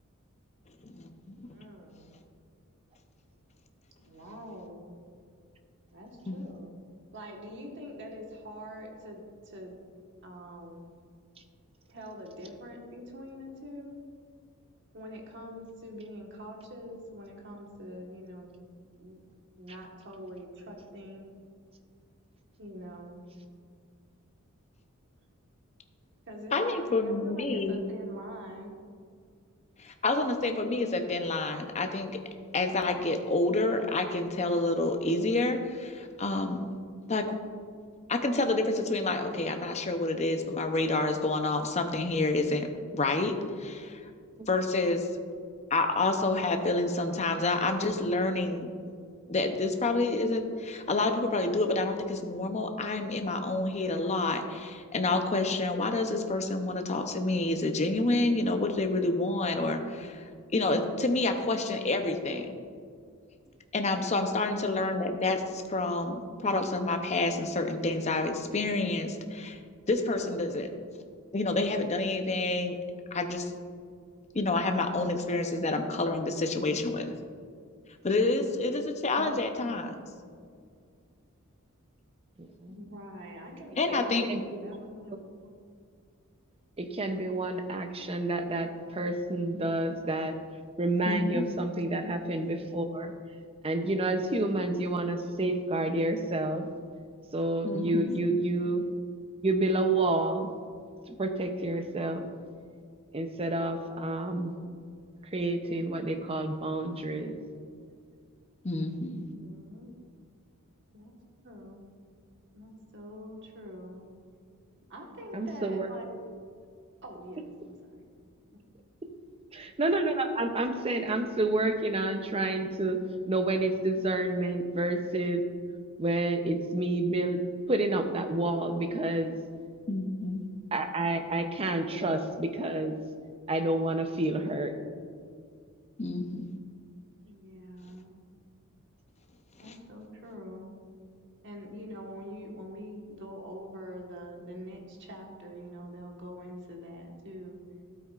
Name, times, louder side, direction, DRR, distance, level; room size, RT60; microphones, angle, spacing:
voice 1, 0.8-1.4 6.3-6.4 26.5-27.8 29.8-32.1 32.5-36.7 37.1-37.3 38.1-42.7 42.9-44.0 44.5-45.1 45.7-48.7 49.3-62.5 63.7-69.6 69.9-70.7 71.3-72.8 73.1-73.5 74.3-77.1 78.0-80.0 83.8-84.3 91.1-91.5 97.6-98.1 108.6-109.3 129.9-130.4 136.0-136.5 139.6-139.7, left 2 dB, 30° left, 5 dB, 0.6 m, -28 dB
voice 2, 1.5-2.1 4.0-5.0 5.9-6.7 7.1-9.8 10.2-10.8 11.9-14.0 14.9-18.6 19.0-19.2 19.6-21.3 22.6-23.3 26.3-28.7 82.7-85.6 109.1-109.9 110.9-111.1 111.4-111.8 112.5-114.1 114.9-116.3 117.0-118.1 118.5-118.6 137.2-138.2 139.6-140.7 141.4-147.6, equal, 55° right, 0 dB, 1.4 m, -45 dB
voice 3, 82.4-82.8 83.7-84.0 84.3-84.6 86.8-90.3 90.8-93.1 93.6-96.7 97.3-98.9 99.4-100.5 101.1-102.3 103.1-104.5 105.3-107.3 115.3-115.9 119.5-123.0 123.3-125.4 126.0-127.4 127.7-129.4 130.7-133.0 133.5-134.7, right 2 dB, 25° right, 6 dB, 0.6 m, -29 dB
12.5 x 8.3 x 2.4 m, 2.2 s
head